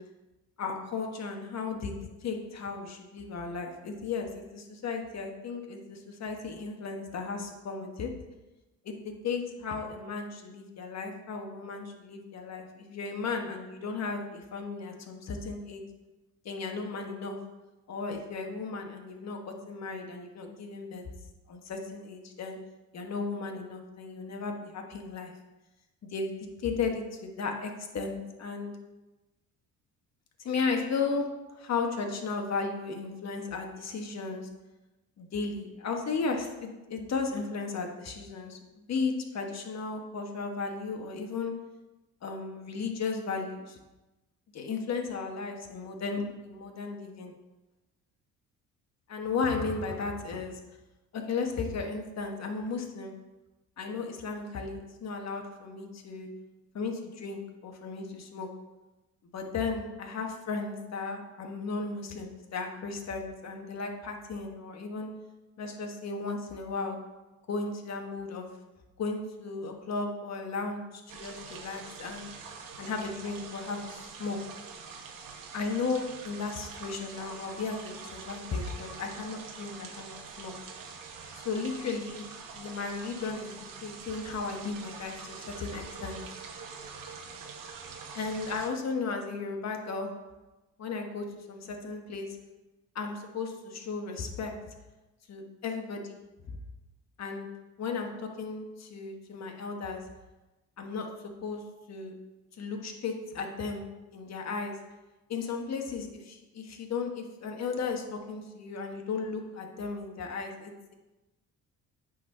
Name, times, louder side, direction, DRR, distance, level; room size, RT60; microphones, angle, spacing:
voice 1, 0.6-8.1 8.8-15.8 16.4-17.4 17.9-21.0 21.5-22.6 22.9-25.3 26.1-26.3 26.6-28.7 30.4-31.3 31.6-34.4 35.2-38.6 38.9-41.5 42.2-43.8 44.5-47.3 49.1-50.6 51.1-53.1 53.8-56.3 56.7-58.5 59.3-65.1 65.6-67.0 67.5-68.5 69.0-72.3 72.8-74.4 75.5-80.5 81.3-82.3 82.6-83.6 83.8-86.2 88.1-90.1 90.8-92.3 92.9-94.5 95.3-96.2 97.2-97.5 97.8-98.1 98.4-100.0 100.8-101.1 101.4-101.6 101.9-102.1 102.6-103.9 104.1-104.7 105.3-110.9, left 4 dB, 50° left, 3 dB, 1.4 m, -35 dB
sound 1, 71.1-88.7, right 5 dB, 75° right, 1.1 m, -45 dB
8.3 x 4.1 x 5.5 m, 1.1 s
cardioid pair, 105°, 34 cm